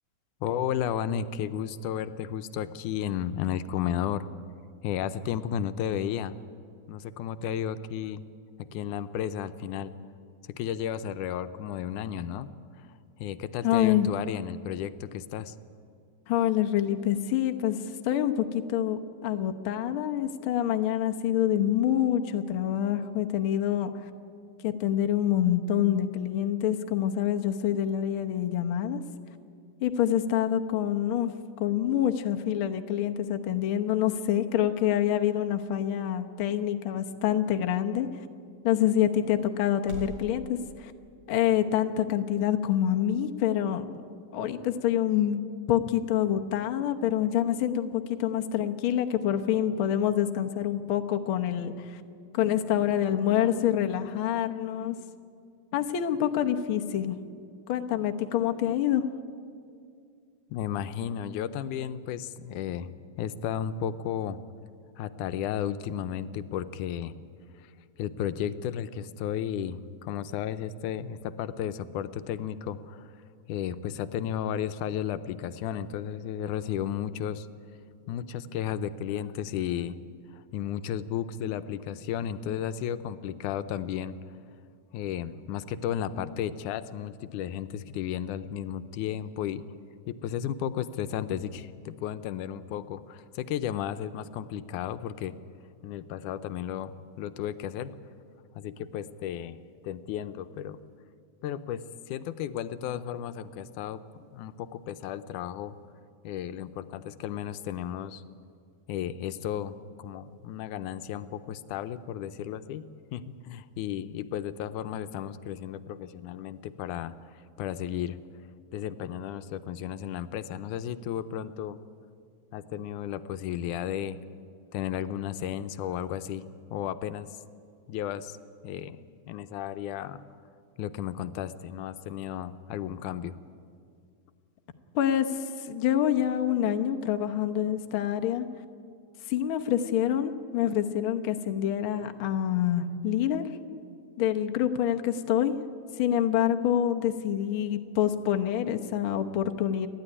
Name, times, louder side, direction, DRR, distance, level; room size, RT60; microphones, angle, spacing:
voice 1, 0.4-4.3 4.8-6.3 6.9-8.2 8.6-9.9 10.5-12.5 12.8-12.9 13.2-15.6 60.5-62.9 63.2-64.4 65.0-67.1 67.6-67.7 68.0-73.1 73.5-77.5 78.1-80.0 80.3-84.4 84.9-89.6 90.1-95.3 95.8-97.9 98.6-100.8 101.4-105.8 106.2-108.2 108.9-112.8 113.1-118.2 118.7-121.8 122.5-124.2 124.7-127.3 127.9-128.4 128.6-129.0 129.3-130.2 130.8-133.4, left 10 dB, 85° left, 12 dB, 2.2 m, -33 dB
voice 2, 13.6-14.1 16.3-23.9 24.6-29.0 29.8-38.1 38.6-40.9 41.3-44.1 44.3-45.4 45.7-52.0 52.3-55.0 55.7-57.2 57.7-59.0 134.9-138.5 139.3-143.4 144.2-145.5 146.0-149.9, left 10 dB, 60° left, 5 dB, 1.4 m, -26 dB
sound 1, 34.0-40.2, equal, 40° right, 4.5 m, -49 dB
29.5 x 12.0 x 9.9 m, 2.3 s
omnidirectional pair, 3.5 m